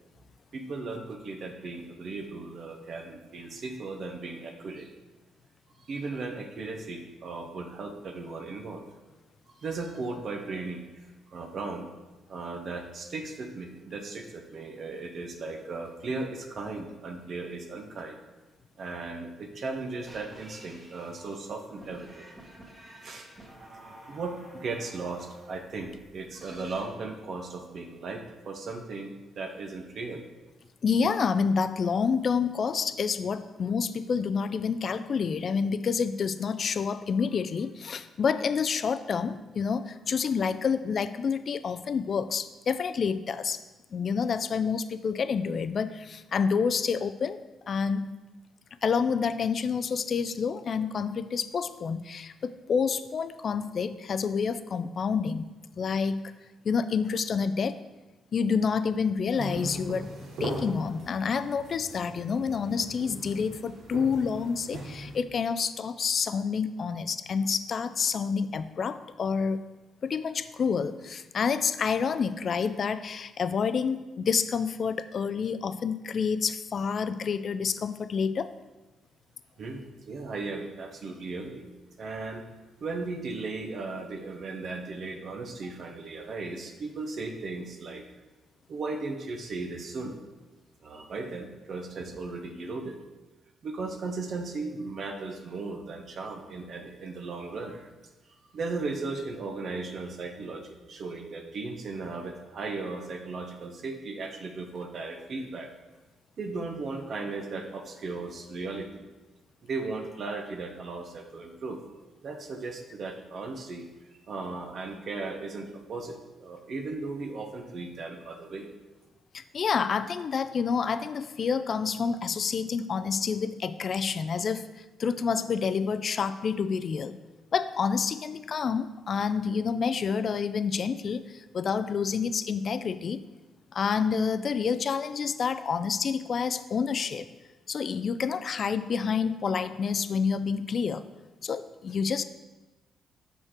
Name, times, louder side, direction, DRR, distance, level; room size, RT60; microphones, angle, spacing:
voice 1, 0.5-4.9 5.8-8.8 9.5-11.9 12.3-18.2 18.8-22.3 23.0-23.3 24.1-30.2 79.6-81.7 82.0-82.5 82.8-88.1 88.7-90.2 90.8-93.0 93.6-97.9 98.5-105.7 106.4-109.0 109.6-111.8 112.2-113.9 114.3-118.7, right 3 dB, 55° right, 3 dB, 0.7 m, -36 dB
Circuit bent drum sounds, 20.0-26.8, right 1 dB, 30° right, 1.7 m, -51 dB
voice 2, 30.8-43.6 43.9-47.4 47.7-48.1 48.8-55.5 55.8-56.3 56.6-57.8 58.3-60.1 60.4-69.6 70.0-78.5 119.3-127.2 127.5-133.2 133.7-137.3 137.7-141.0 141.4-142.2, left 6 dB, 50° left, 12 dB, 0.4 m, -28 dB
sound 1, 59.3-65.2, right 1 dB, 80° right, 1.2 m, -39 dB
6.3 x 5.4 x 3.6 m, 1.2 s
cardioid pair, 90°, 0 cm